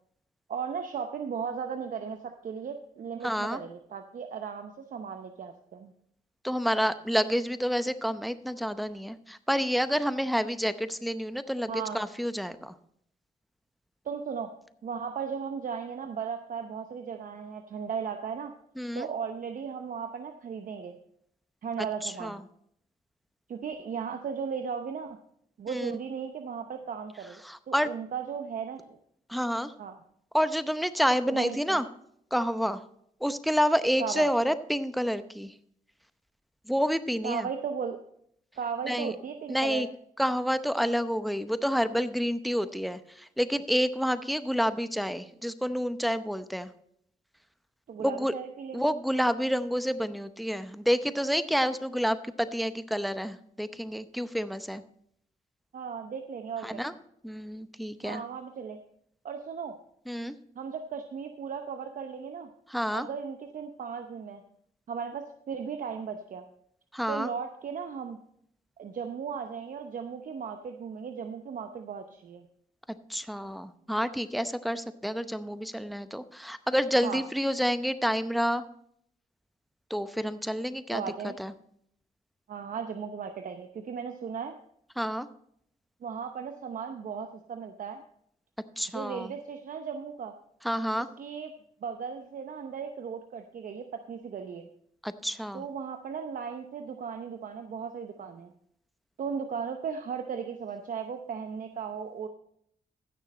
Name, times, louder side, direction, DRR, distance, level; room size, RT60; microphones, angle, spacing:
voice 1, 0.5-5.9 11.7-12.1 14.0-14.5 14.8-18.5 18.9-21.0 21.6-22.4 23.5-25.2 25.6-27.4 27.7-29.0 29.8-30.0 31.3-31.8 34.0-34.3 37.2-38.0 38.6-39.9 47.9-48.9 55.7-56.8 58.0-58.8 59.2-59.7 60.6-62.5 62.9-64.4 64.9-66.4 67.1-68.2 68.8-72.4 77.0-77.2 80.9-81.4 82.5-84.6 86.0-88.0 88.9-90.3 91.2-91.5 91.8-94.7 95.5-98.5 99.2-102.3, right 6 dB, 60° right, 7 dB, 0.8 m, -36 dB
voice 2, 3.2-3.6 6.4-12.7 18.8-19.1 22.0-22.4 25.7-25.9 27.4-27.9 29.3-29.7 30.3-31.9 32.3-32.8 33.2-35.5 36.7-37.5 38.9-39.1 39.5-39.9 40.2-46.7 48.0-48.3 48.7-54.8 56.6-56.9 57.2-58.2 60.1-60.4 62.7-63.1 66.9-67.3 73.1-78.6 79.9-81.0 81.4-81.5 85.0-85.3 88.8-89.3 90.6-91.1 95.0-95.6, equal, ahead, 12 dB, 0.7 m, -29 dB
15.5 x 6.6 x 4.2 m, 0.69 s
cardioid pair, 65°, 15 cm